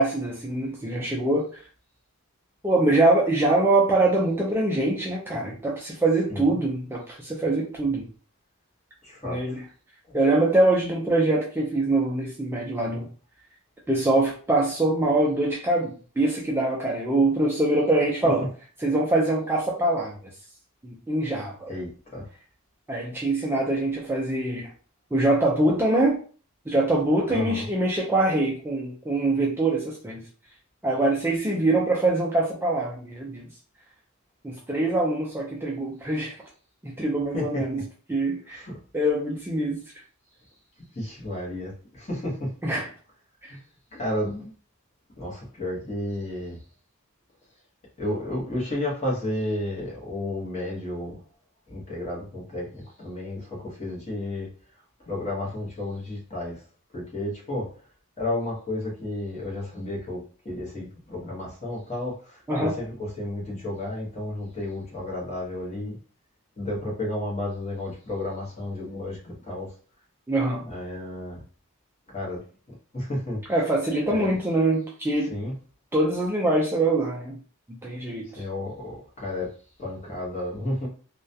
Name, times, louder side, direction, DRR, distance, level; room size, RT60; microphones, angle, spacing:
voice 1, 0.0-1.5 2.6-8.0 9.2-9.6 10.1-13.1 13.9-18.4 18.8-20.2 21.1-21.7 22.9-24.7 25.1-26.2 26.7-30.2 30.8-33.4 34.4-36.4 36.8-37.8 38.1-38.6 38.9-39.8 42.6-42.9 43.4-43.6 62.5-62.7 70.3-70.6 73.5-75.3 75.9-77.4 77.8-78.4, right 2 dB, 10° right, -3 dB, 0.3 m, -24 dB
voice 2, 9.0-9.6 10.1-10.2 21.7-22.3 27.3-27.7 37.3-37.8 38.5-38.8 40.9-42.5 43.5-43.6 43.9-44.5 45.2-46.6 48.0-51.2 51.7-54.5 55.1-56.6 56.9-57.7 58.2-66.0 66.6-69.7 70.7-71.4 72.1-72.4 72.9-73.7 74.1-74.3 75.2-75.5 78.2-79.5 79.8-80.9, left 1 dB, 30° left, -3 dB, 0.9 m, -32 dB
2.3 x 2.1 x 2.6 m, 0.41 s
head